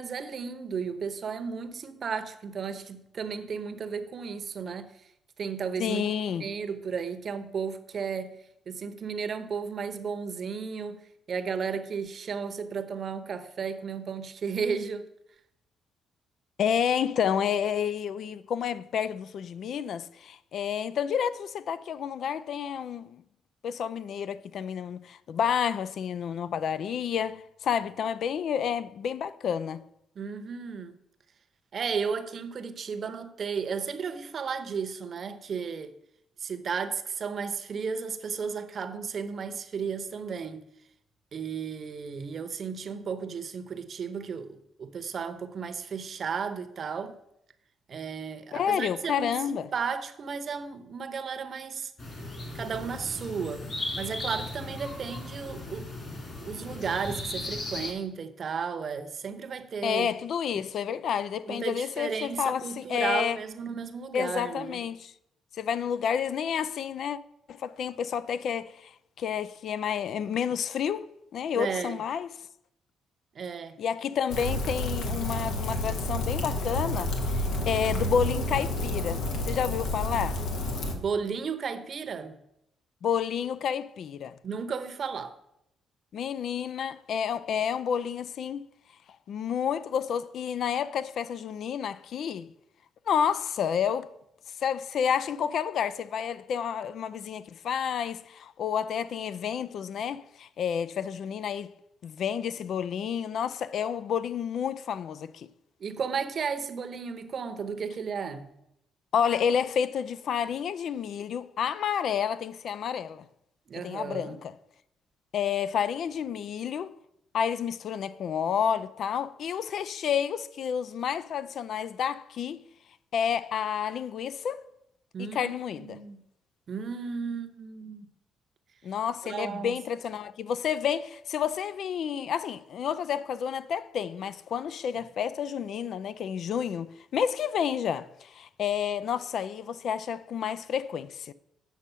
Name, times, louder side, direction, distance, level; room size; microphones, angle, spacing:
voice 1, 0.0-4.9 5.4-8.4 8.7-11.0 11.3-15.1 30.2-31.0 31.7-35.9 36.4-40.6 41.3-47.2 47.9-51.9 52.5-53.7 54.0-55.9 56.4-60.1 61.5-64.8 71.5-72.0 73.3-73.8 80.9-82.4 84.4-85.4 105.8-108.5 113.7-114.4 125.1-126.2 126.7-128.1 129.2-129.8, right 6 dB, 50° right, 0.8 m, -34 dB
voice 2, 5.8-6.5 16.6-23.2 23.6-29.8 48.5-49.7 59.8-63.4 64.1-65.1 65.6-67.2 67.5-71.1 71.3-72.3 73.8-80.4 83.0-84.4 86.1-88.7 89.3-92.5 93.1-94.1 94.6-101.7 102.0-105.5 109.1-113.3 113.8-114.5 115.3-116.9 117.3-122.6 123.1-124.6 125.2-126.0 128.8-141.3, left 8 dB, 65° left, 0.4 m, -30 dB
sound 1, 52.0-57.9, left 2 dB, 40° left, 2.8 m, -37 dB
Rain, 74.3-80.9, left 1 dB, 80° left, 1.3 m, -30 dB
8.2 x 6.2 x 5.6 m
cardioid pair, 90°, 0 cm